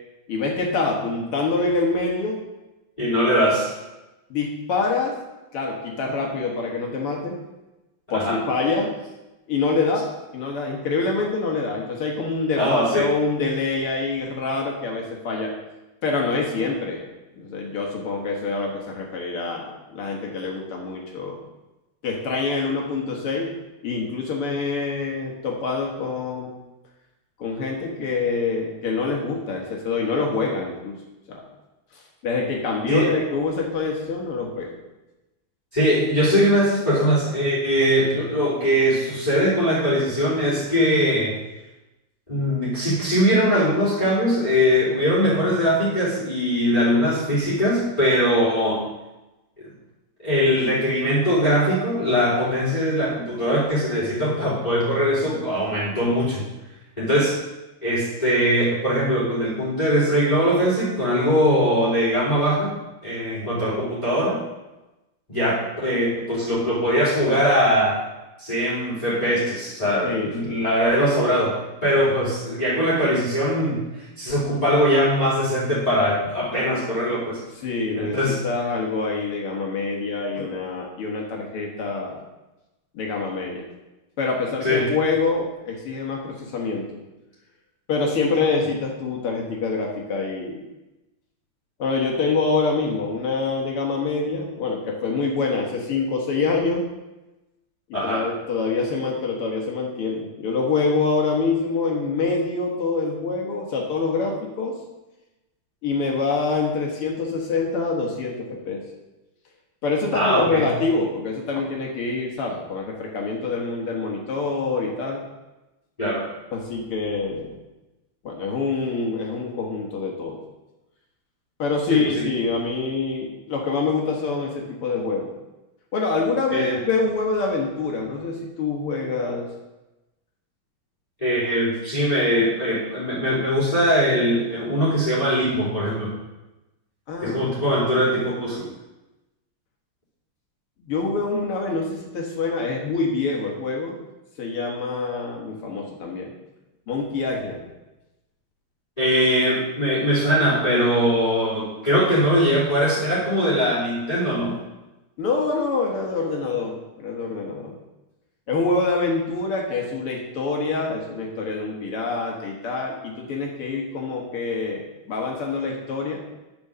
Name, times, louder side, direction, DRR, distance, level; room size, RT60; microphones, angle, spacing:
voice 1, 0.3-2.4 4.3-5.1 5.5-7.3 8.1-8.9 9.5-10.1 10.3-15.5 16.0-17.0 17.3-21.4 22.0-23.5 23.8-26.5 27.4-30.9 31.3-31.4 32.2-34.7 70.0-70.6 77.6-82.2 82.9-83.7 84.2-87.0 87.9-90.7 91.8-96.8 98.0-104.7 105.8-108.8 109.8-115.2 116.5-117.6 118.2-120.4 121.6-125.3 125.9-129.5 137.1-137.5 140.8-144.0 144.4-146.4 146.9-147.6 155.2-157.7 158.5-166.2, left 4 dB, 85° left, -1 dB, 2.4 m, -25 dB
voice 2, 3.0-3.7 8.1-8.4 12.6-13.1 32.9-33.1 35.7-41.4 42.3-48.9 50.2-56.4 57.0-57.4 57.8-62.7 63.0-64.4 65.3-68.0 68.4-73.8 74.2-77.4 78.0-78.4 84.6-84.9 97.9-98.3 110.1-110.6 116.0-116.2 121.9-122.2 126.5-126.8 131.2-136.1 137.2-138.7 149.0-154.6, equal, 15° left, -10 dB, 3.4 m, -21 dB
10.5 x 6.3 x 6.7 m, 1.0 s
omnidirectional pair, 2.4 m